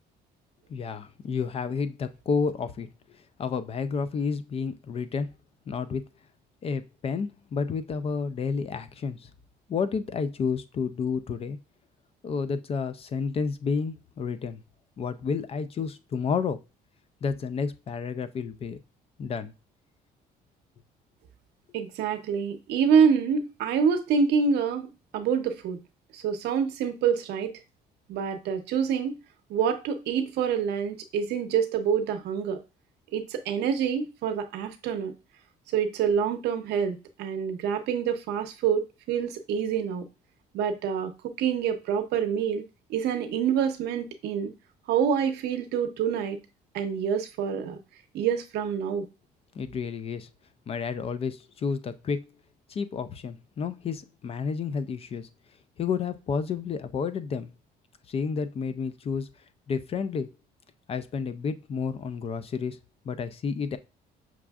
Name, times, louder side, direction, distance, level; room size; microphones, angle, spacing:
voice 1, 0.7-2.9 3.4-5.3 5.7-6.0 6.6-9.3 9.7-11.6 12.2-14.6 15.0-16.6 17.2-18.8 19.2-19.5 49.5-50.3 50.7-52.2 52.7-55.3 55.8-57.5 58.1-59.3 59.7-60.3 60.9-62.8 63.1-63.8, left 5 dB, 35° left, 0.4 m, -30 dB
voice 2, 21.7-25.8 26.1-27.5 28.1-29.2 29.5-32.6 33.1-35.1 35.7-40.1 40.5-41.1 41.4-42.6 42.9-44.5 44.9-46.4 46.7-47.8 48.1-49.1, right 7 dB, 75° right, 0.7 m, -26 dB
6.0 x 2.5 x 2.3 m
cardioid pair, 110°, 17 cm